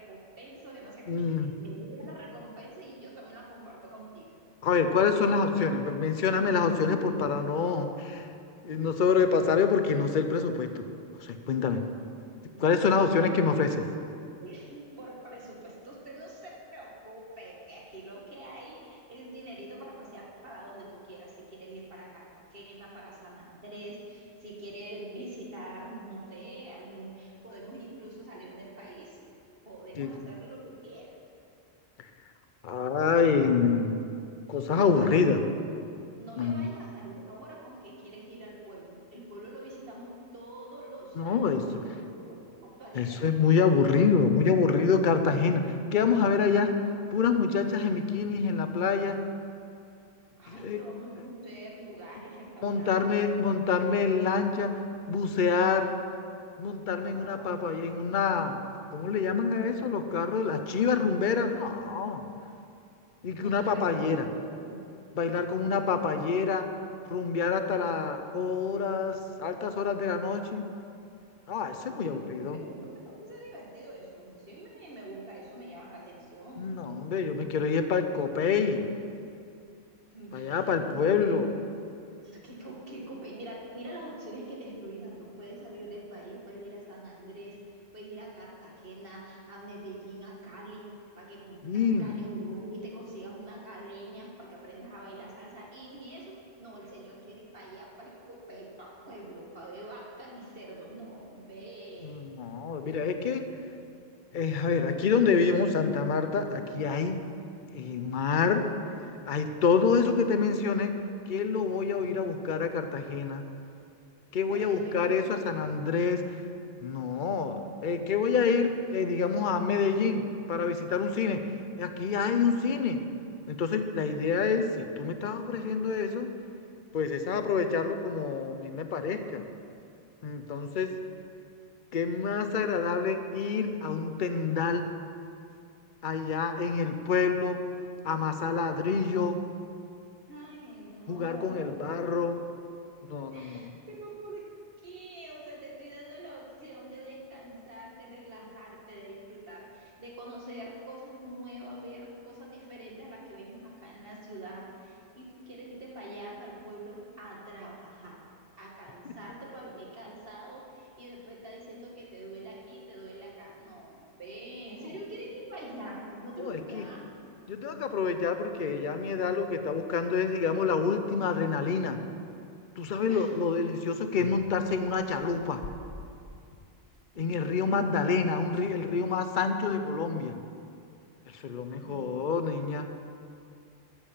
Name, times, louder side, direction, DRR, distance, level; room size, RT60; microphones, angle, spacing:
voice 1, 0.0-4.3 7.1-7.2 12.2-13.5 14.4-22.1 22.5-29.2 29.6-31.2 34.9-35.4 36.2-43.3 50.4-53.3 57.0-57.7 63.4-64.8 71.8-76.6 80.1-81.4 82.2-87.6 87.9-90.9 91.2-102.3 114.5-115.4 140.3-141.7 142.0-142.1 142.3-142.4 143.3-144.4 144.8-158.2 158.6-167.2 173.1-173.3 177.1-178.1 181.8-182.1, right 1 dB, 60° right, -3 dB, 2.2 m, -45 dB
voice 2, 1.1-1.5 4.6-8.3 8.6-10.8 11.2-11.8 12.6-13.7 30.0-30.1 32.6-34.1 34.5-35.4 36.4-36.7 41.2-41.6 42.9-46.7 47.1-49.2 50.5-50.8 52.6-54.7 55.1-55.9 56.6-58.6 58.9-62.2 63.2-64.3 65.1-66.7 67.1-70.6 71.5-72.6 76.6-78.9 80.3-81.5 91.6-92.2 102.0-103.4 104.3-107.2 107.7-108.6 109.3-110.9 111.3-113.4 114.3-116.2 116.8-121.4 121.8-123.1 123.5-126.3 126.9-129.5 130.2-130.9 131.9-134.9 136.0-137.6 138.0-139.4 141.1-142.4 143.1-143.7 166.4-166.8 167.5-172.0 172.8-175.6 177.2-180.4 181.3-182.9, left 5 dB, 55° left, 8 dB, 0.8 m, -27 dB
sound 1, 174.2-176.7 177.9-178.0 178.2-178.3 178.4-178.8 179.3-179.5, left 3 dB, 80° left, 1.2 m, -46 dB
13.5 x 7.1 x 5.6 m, 2.5 s
omnidirectional pair, 1.1 m